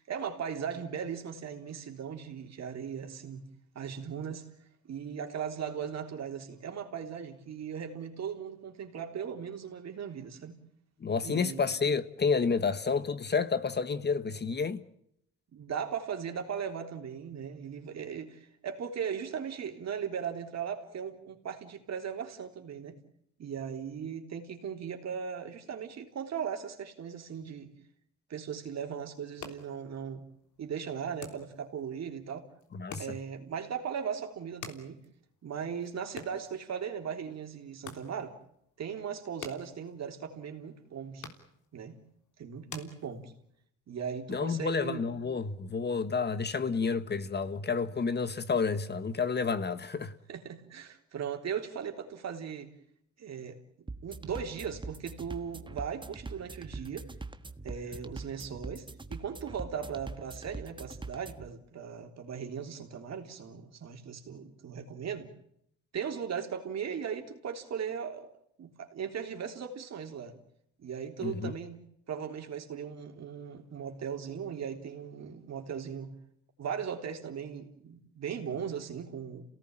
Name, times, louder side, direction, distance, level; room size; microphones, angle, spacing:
voice 1, 0.0-3.4 3.8-4.4 4.8-10.6 11.2-11.7 15.5-23.0 23.4-27.7 28.3-30.3 30.6-32.5 33.0-35.0 35.4-38.4 38.8-41.3 41.7-42.0 42.4-43.3 43.9-45.0 50.3-52.7 53.2-57.1 57.6-65.3 65.9-68.3 68.6-70.4 70.8-71.8 72.1-76.1 76.6-79.5, right 7 dB, 60° right, 3.6 m, -38 dB
voice 2, 11.0-14.8 32.7-33.0 44.3-50.1 71.2-71.5, left 5 dB, 35° left, 1.3 m, -30 dB
sound 1, 29.1-43.6, left 6 dB, 75° left, 3.5 m, -51 dB
sound 2, 53.9-61.5, right 3 dB, 15° right, 1.3 m, -43 dB
28.5 x 18.0 x 9.0 m
cardioid pair, 90°, 30 cm